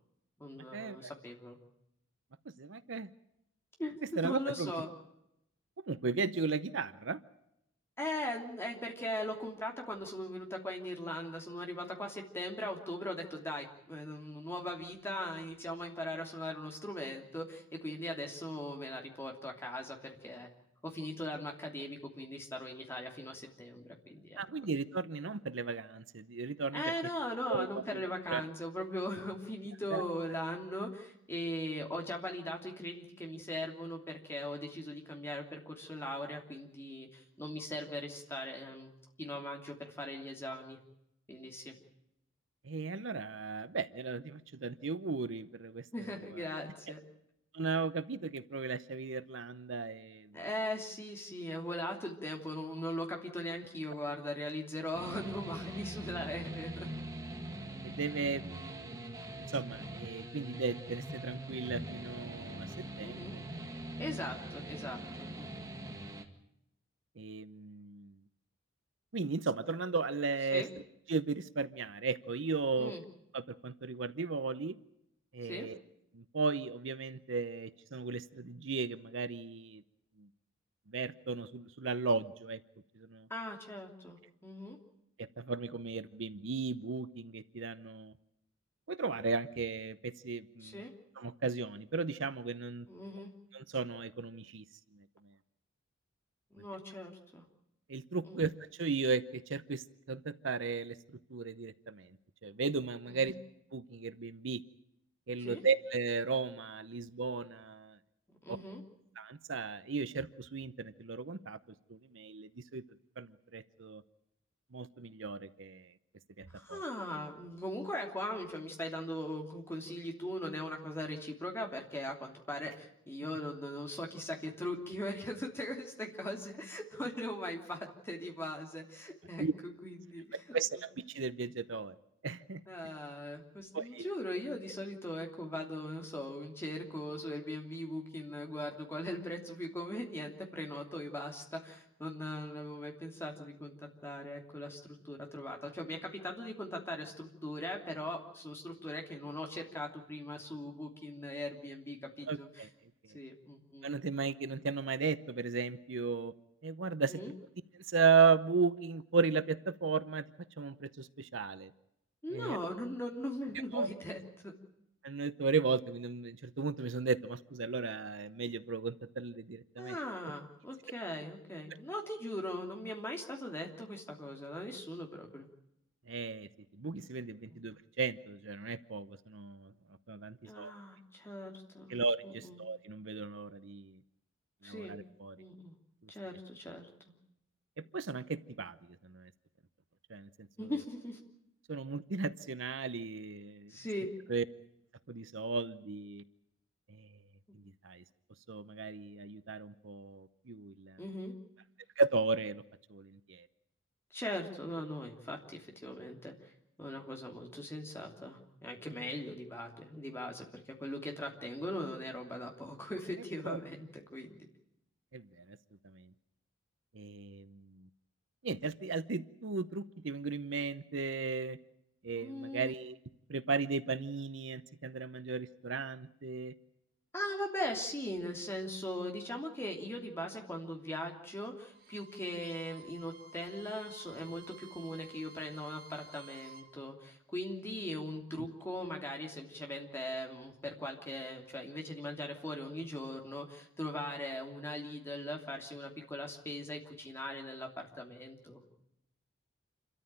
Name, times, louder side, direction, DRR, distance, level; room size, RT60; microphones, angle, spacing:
voice 1, 0.4-1.6 3.8-4.0 4.2-4.9 8.0-20.5 20.8-24.4 26.7-38.9 39.2-40.8 41.3-41.8 45.9-47.0 50.3-56.9 63.0-63.4 64.0-65.6 70.5-70.7 72.8-73.0 75.4-75.7 83.3-84.8 90.6-90.9 92.9-93.3 96.5-97.4 98.2-98.4 103.1-103.3 105.4-105.6 108.4-108.8 116.5-130.4 132.7-152.7 153.1-153.9 157.1-157.3 162.2-164.5 169.8-175.5 177.5-177.6 180.4-181.9 182.2-182.6 184.6-184.9 185.4-185.7 186.1-186.9 190.6-191.2 193.7-194.1 201.0-201.3 204.1-206.5 206.8-214.5 222.2-222.7 227.1-248.8, left 1 dB, 10° left, 3 dB, 2.9 m, -40 dB
voice 2, 2.6-3.1 4.2-4.7 5.9-7.2 24.4-26.8 27.5-28.0 28.3-28.4 29.9-30.1 42.6-45.8 47.5-50.4 57.8-59.2 59.5-62.7 63.0-63.4 67.2-68.1 69.1-70.6 71.1-72.9 73.3-74.8 75.3-75.8 76.1-79.8 80.2-80.3 80.9-82.6 83.0-83.3 85.2-88.1 88.9-90.8 91.2-92.9 93.5-94.6 97.9-98.5 98.8-102.1 102.4-103.3 103.7-104.6 105.3-108.0 108.5-108.6 109.2-111.6 111.9-112.8 113.2-114.0 114.7-115.9 116.4-116.8 129.4-129.5 130.5-131.9 132.2-132.6 133.7-134.0 152.3-152.7 153.8-156.3 156.6-157.2 157.9-160.2 160.6-161.7 162.3-162.6 163.7-163.9 165.0-170.0 176.1-176.5 176.8-179.7 180.1-180.7 181.9-184.0 184.6-185.3 186.0-186.1 187.8-188.8 189.0-189.3 190.1-190.5 191.7-193.7 194.3-194.4 195.1-196.2 196.9-197.1 197.8-198.0 198.5-201.0 202.0-202.6 202.9-203.5 213.4-213.6 215.1-215.6 215.8-216.1 216.9-217.9 218.4-221.6 222.0-222.9 223.3-226.5, right 4 dB, 75° right, 15 dB, 0.8 m, -35 dB
sound 1, 54.9-66.2, right 1 dB, 20° right, 1.9 m, -43 dB
Bowed string instrument, 231.7-236.7, right 3 dB, 50° right, 3.4 m, -53 dB
28.5 x 13.5 x 9.0 m, 0.80 s
head